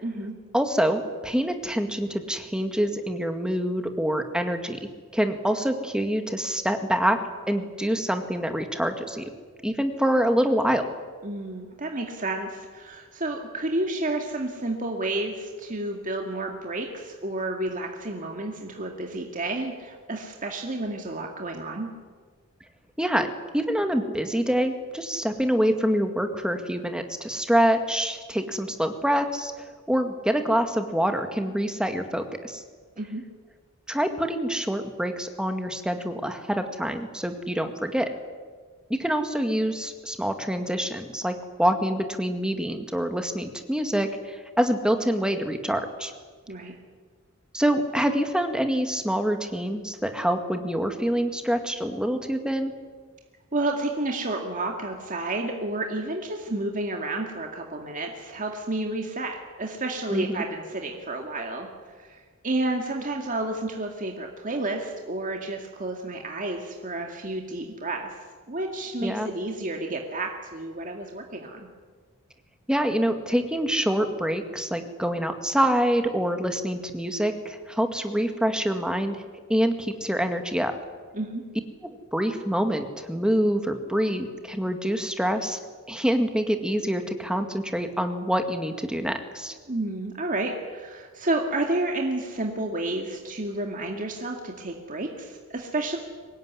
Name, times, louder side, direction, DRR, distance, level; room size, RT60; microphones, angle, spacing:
voice 1, 0.0-0.4 11.2-21.9 33.0-33.2 46.5-46.7 53.5-61.7 62.0-68.1 68.5-71.7 81.1-81.4 89.7-96.0, right 2 dB, 35° right, 2 dB, 2.2 m, -30 dB
voice 2, 0.5-4.8 5.1-7.2 7.5-9.3 9.6-10.9 23.0-23.3 23.5-29.5 29.9-32.6 33.9-38.1 38.9-46.1 47.5-52.7 60.1-60.4 69.0-69.3 72.7-79.2 79.5-80.7 82.1-85.6 85.9-89.5, equal, 5° right, 6 dB, 1.9 m, -26 dB
24.0 x 20.0 x 9.7 m, 1.5 s
head